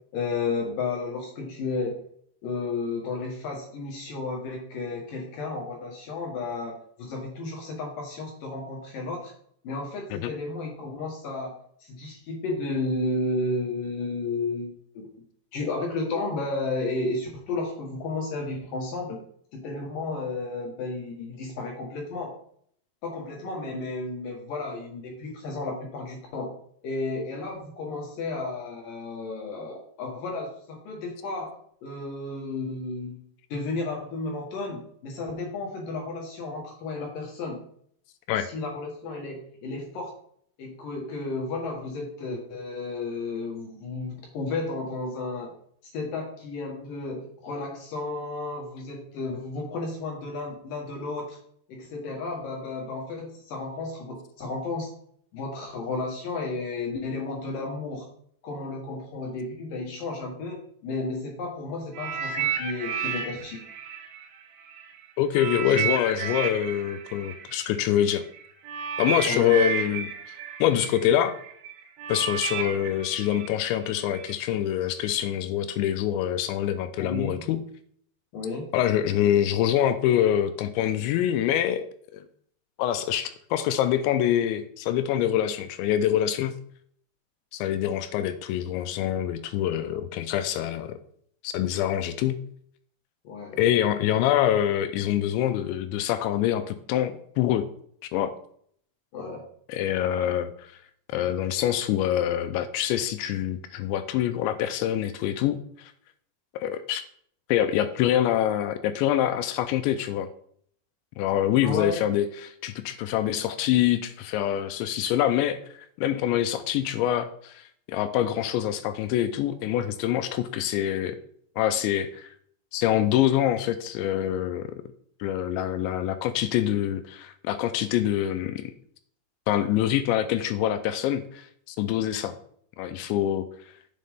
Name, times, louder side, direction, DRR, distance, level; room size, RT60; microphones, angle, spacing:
voice 1, 0.1-1.9 2.4-9.3 9.6-11.5 11.8-15.1 15.5-19.2 19.5-22.3 23.0-26.5 26.8-33.2 33.5-37.6 38.4-40.2 40.6-45.5 45.8-51.4 51.7-54.9 55.3-58.1 58.4-63.6 69.3-69.6 77.0-77.4 78.3-78.7 93.2-93.6 99.1-99.4 111.6-112.0, left 3 dB, 60° left, 1 dB, 2.5 m, -32 dB
sound 1, 61.9-64.9 65.3-74.3 75.0-75.2, right 7 dB, 90° right, 3.7 m, -32 dB
voice 2, 65.2-68.2 69.0-70.1 70.6-71.3 72.1-77.6 78.7-81.8 82.1-82.2 82.8-86.6 87.5-91.0 91.4-92.4 93.6-97.7 98.1-98.3 99.7-100.7 101.1-105.9 106.5-107.0 107.5-110.3 111.2-121.2 121.6-122.3 122.7-124.8 125.2-128.7 129.5-132.4 132.8-133.5, left 11 dB, 85° left, 10 dB, 2.9 m, -25 dB
9.6 x 7.5 x 3.5 m, 0.63 s
omnidirectional pair, 5.3 m